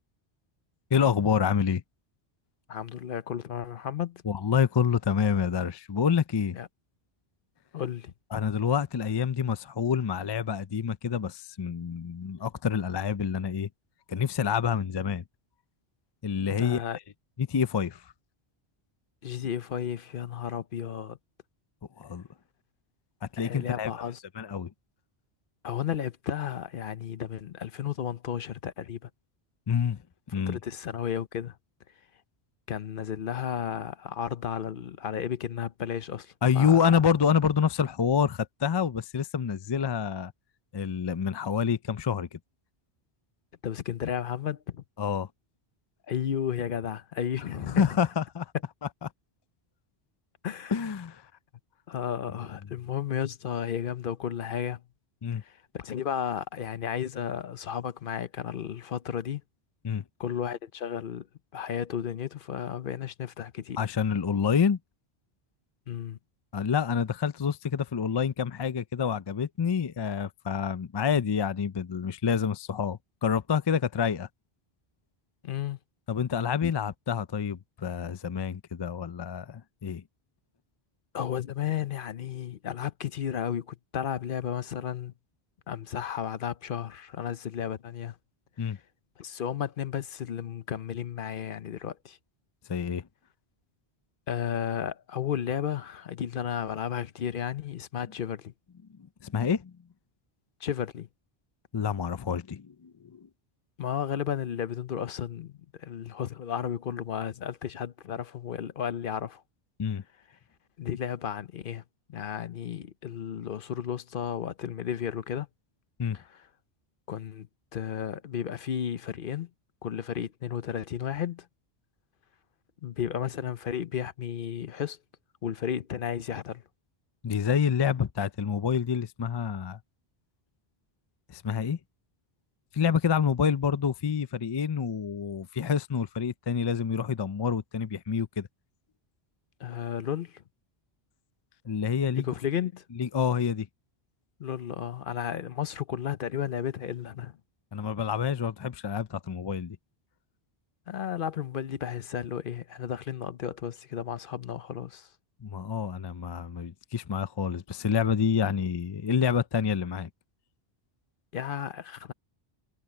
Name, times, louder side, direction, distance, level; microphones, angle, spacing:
voice 1, 0.9-1.8 4.3-6.6 8.3-13.7 14.1-15.2 16.2-16.9 17.4-18.1 22.0-22.2 23.2-24.1 24.4-24.7 29.7-30.0 30.3-30.6 36.4-40.3 40.7-42.4 45.0-45.3 47.7-48.5 49.0-49.1 50.7-51.2 55.2-55.4 59.8-60.0 63.8-64.8 66.5-74.3 76.1-80.0 88.6-88.8 92.7-93.1 99.2-99.7 101.7-103.3 109.8-110.0 116.0-116.2 127.2-129.8 131.3-131.8 132.7-138.5 141.6-142.3 143.0-143.7 147.7-149.8 155.4-160.1, left 7 dB, 45° left, 0.3 m, -27 dB
voice 2, 2.7-4.2 6.5-6.7 7.7-8.1 16.5-17.0 19.2-21.2 23.4-24.2 25.6-29.1 30.5-31.6 32.7-36.8 43.6-44.8 46.1-47.9 50.4-50.8 51.9-54.8 55.3-59.4 60.2-61.3 61.5-63.8 65.9-66.2 75.4-75.8 81.1-85.1 85.7-88.2 88.6-88.7 89.2-92.2 94.3-98.5 100.6-101.1 103.8-109.4 110.8-111.8 112.1-115.5 116.1-116.3 117.1-117.5 117.7-119.5 119.8-121.5 122.8-125.0 125.4-126.6 139.6-140.4 142.1-142.8 144.4-147.4 150.9-155.1 161.3-162.1, left 9 dB, 60° left, 0.8 m, -33 dB
omnidirectional pair, 1.1 m